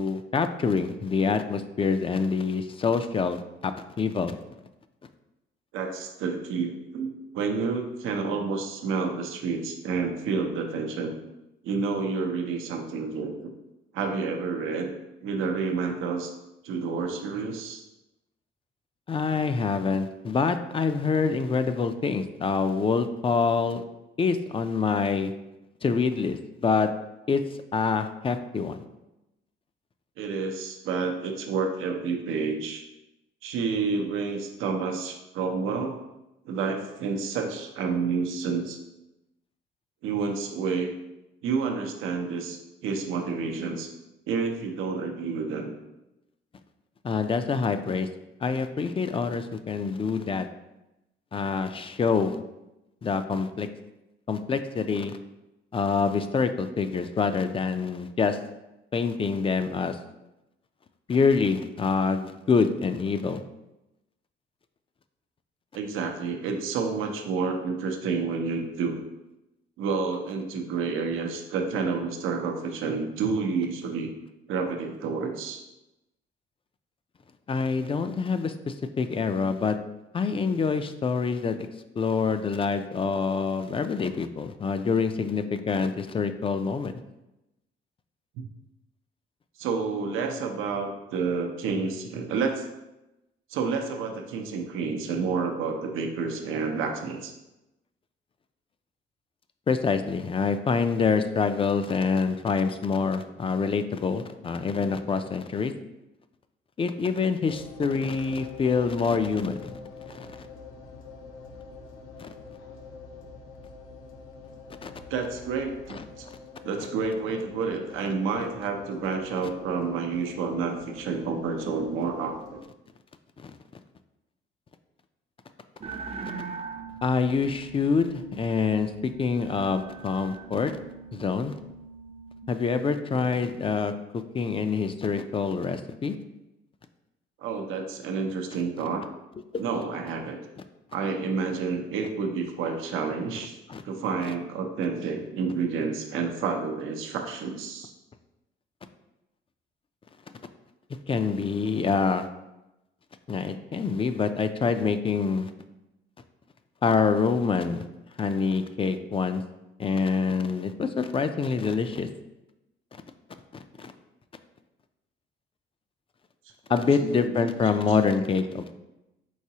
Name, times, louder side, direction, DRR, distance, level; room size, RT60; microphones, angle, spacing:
voice 1, 0.0-3.7 4.0-4.4 19.1-23.8 24.2-25.3 25.8-26.9 27.3-27.4 27.7-28.8 47.0-48.1 48.4-50.5 51.3-52.4 53.0-53.7 54.3-55.2 55.7-58.4 58.9-60.0 61.1-63.4 77.5-79.8 80.1-81.7 82.0-86.9 99.7-105.7 106.8-109.7 110.1-110.4 114.8-114.9 115.9-116.0 123.4-123.5 127.0-130.8 131.1-131.5 132.5-136.2 139.5-139.6 143.7-143.8 144.3-144.4 151.1-152.3 153.3-155.5 156.8-157.8 158.2-159.4 159.8-162.1 162.9-163.0 163.5-163.9 166.7-168.7, left 5 dB, 30° left, 10 dB, 0.3 m, -26 dB
voice 2, 5.7-11.1 11.6-13.4 13.9-14.9 15.2-16.3 16.6-17.8 30.2-32.8 33.4-36.0 36.5-38.8 40.0-40.9 41.4-43.9 44.3-45.7 65.7-69.0 69.8-74.1 74.5-75.6 88.4-88.5 89.6-92.7 93.5-97.3 115.1-116.3 116.6-122.4 137.4-139.0 139.6-140.4 140.9-143.6 143.8-147.9 166.8-167.3, right 5 dB, 90° right, 4 dB, 0.6 m, -29 dB
sound 1, 107.5-122.6, left 4 dB, 75° left, 0.7 m, -46 dB
sound 2, 125.8-132.5, right 4 dB, 30° right, 0.5 m, -41 dB
4.7 x 3.9 x 2.8 m, 0.94 s
cardioid pair, 90°, 20 cm